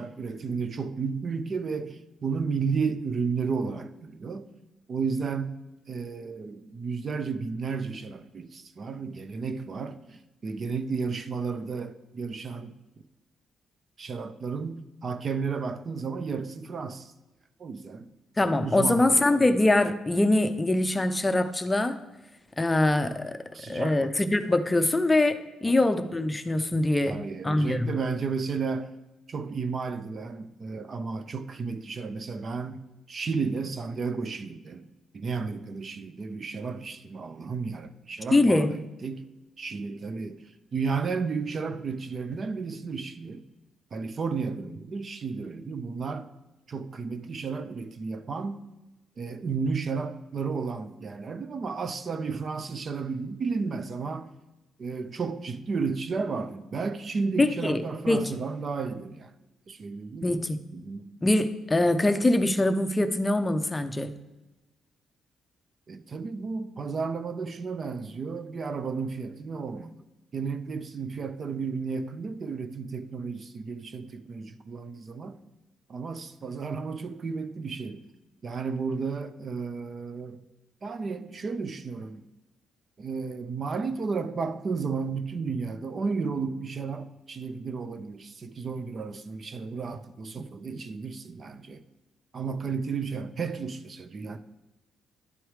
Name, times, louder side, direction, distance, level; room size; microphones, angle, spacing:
voice 1, 0.0-4.5 4.9-5.6 5.9-12.7 14.0-17.1 17.6-18.1 18.6-19.5 23.5-24.4 25.7-25.8 27.1-28.9 29.3-32.8 33.1-34.9 35.1-39.2 39.6-43.4 43.9-46.3 46.7-48.7 49.2-54.3 54.8-59.3 59.7-60.4 60.7-61.1 65.9-69.9 70.3-75.4 75.9-78.0 78.4-80.4 80.8-82.2 83.0-91.8 92.3-94.4, right 5 dB, 45° right, 0.5 m, -33 dB
voice 2, 18.4-22.0 22.6-23.4 23.7-27.2 27.4-27.9 38.3-38.7 57.4-58.3 60.2-60.6 61.2-64.1, left 2 dB, 15° left, 0.5 m, -23 dB
11.5 x 4.7 x 3.2 m
cardioid pair, 90°, 0 cm